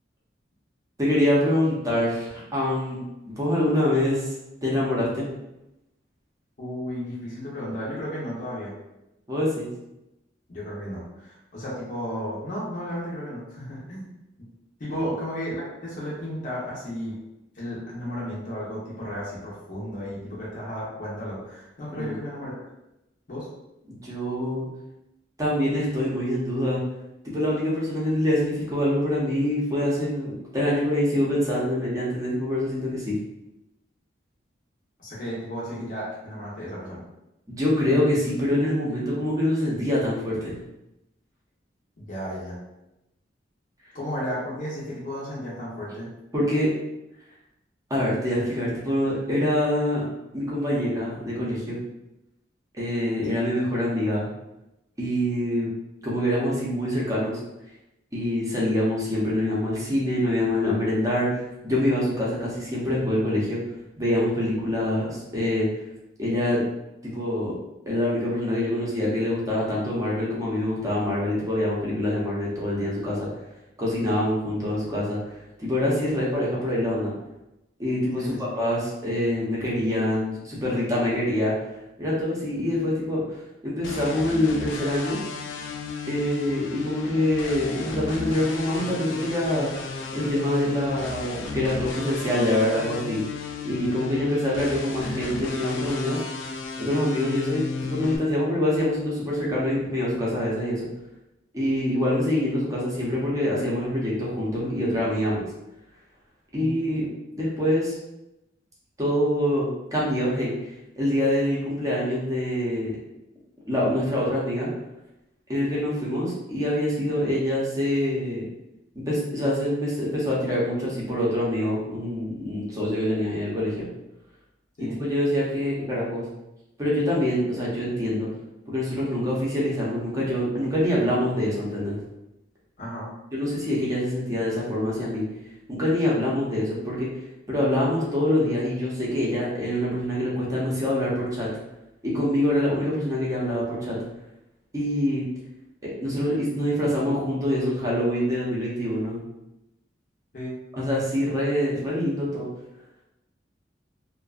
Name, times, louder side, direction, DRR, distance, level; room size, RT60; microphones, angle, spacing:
voice 1, 1.0-4.3 4.6-5.3 9.3-9.7 14.9-15.1 21.9-22.1 24.0-24.7 25.4-26.8 27.2-33.2 37.5-40.6 46.3-46.7 47.9-50.0 50.3-51.8 52.7-54.3 55.0-55.7 56.0-57.4 58.1-63.6 64.0-65.7 66.2-66.6 67.0-67.5 67.9-73.3 73.8-75.2 75.6-77.1 77.8-78.3 78.6-81.5 82.0-85.2 86.1-89.7 90.1-93.2 93.6-96.2 96.8-100.9 101.5-105.4 106.5-107.1 107.3-108.0 109.0-110.5 111.0-112.9 113.7-114.7 115.5-118.4 118.9-123.9 124.8-126.2 126.8-128.3 128.7-132.0 133.3-135.2 135.7-137.1 137.5-141.5 142.0-144.0 144.7-145.2 145.8-149.2 150.7-152.5, left 1 dB, 20° right, -6 dB, 0.7 m, -25 dB
voice 2, 6.6-8.7 10.5-14.1 14.8-17.2 17.5-22.7 23.3-23.5 35.0-37.0 42.0-42.6 43.9-46.1 78.2-78.5 106.5-106.8 124.8-125.0 132.8-133.1 150.3-150.6, equal, 45° left, -6 dB, 0.7 m, -34 dB
sound 1, 83.8-98.2, left 4 dB, 90° left, 0.3 m, -34 dB
2.4 x 2.2 x 2.4 m, 0.91 s
head